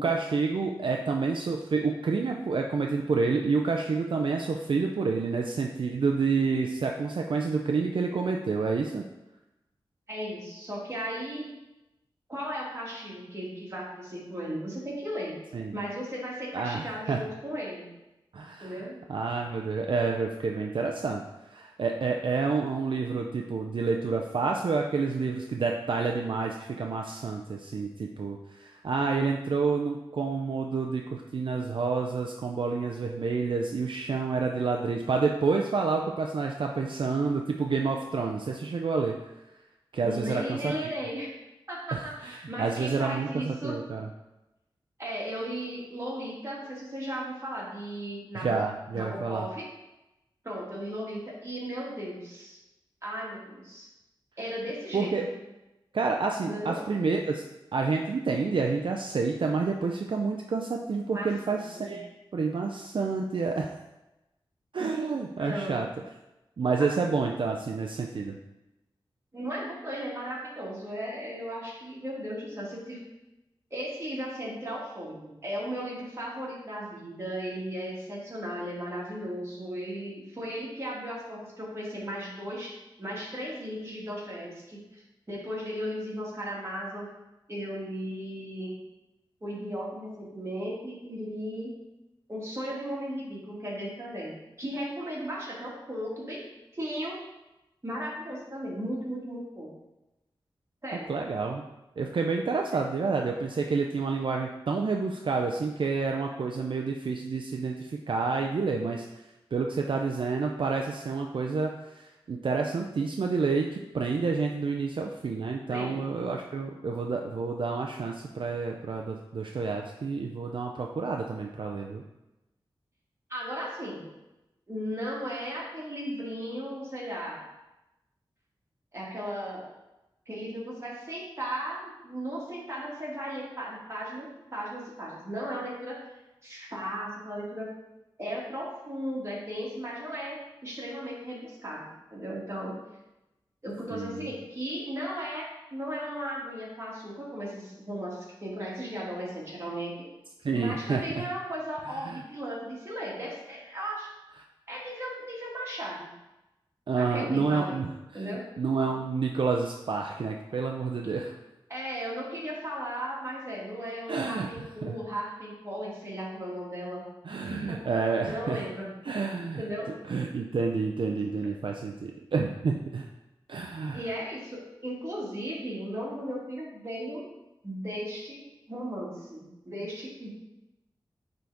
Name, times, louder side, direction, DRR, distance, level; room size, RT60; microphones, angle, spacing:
voice 1, 0.0-9.0 15.5-15.8 16.5-17.2 18.3-18.8 19.1-21.2 21.5-39.3 39.9-40.8 41.9-44.1 48.3-49.5 54.9-55.3 55.9-57.4 57.7-62.1 62.3-63.7 64.7-65.9 66.6-68.4 101.1-101.6 102.0-109.0 109.5-122.0 143.9-144.3 150.4-151.3 151.9-152.2 156.9-157.9 158.6-161.3 164.1-164.5 164.8-164.9 167.2-168.6 169.1-169.6 170.1-173.1 173.5-174.0, right 4 dB, 65° right, 2 dB, 0.5 m, -29 dB
voice 2, 10.1-11.5 12.3-15.4 15.7-17.9 18.6-19.0 40.0-41.3 41.7-43.7 45.0-48.6 48.9-49.7 50.4-52.6 53.0-53.9 54.4-55.3 56.4-56.8 61.1-61.9 65.4-65.8 69.3-73.0 73.7-82.7 83.0-87.1 87.5-88.7 89.4-91.7 92.3-96.4 96.7-97.2 97.8-99.7 100.8-101.1 115.7-116.1 123.3-124.0 124.7-127.4 128.9-129.7 130.3-136.0 136.4-137.7 138.2-142.8 143.6-150.1 150.5-154.1 154.7-156.1 157.0-157.8 158.1-158.4 161.7-167.0 167.5-167.8 168.2-168.9 169.6-169.9 173.9-177.2 177.6-180.3, equal, 30° right, -5 dB, 2.4 m, -36 dB
9.2 x 3.9 x 3.5 m, 0.97 s
wide cardioid pair, 80°, 9 cm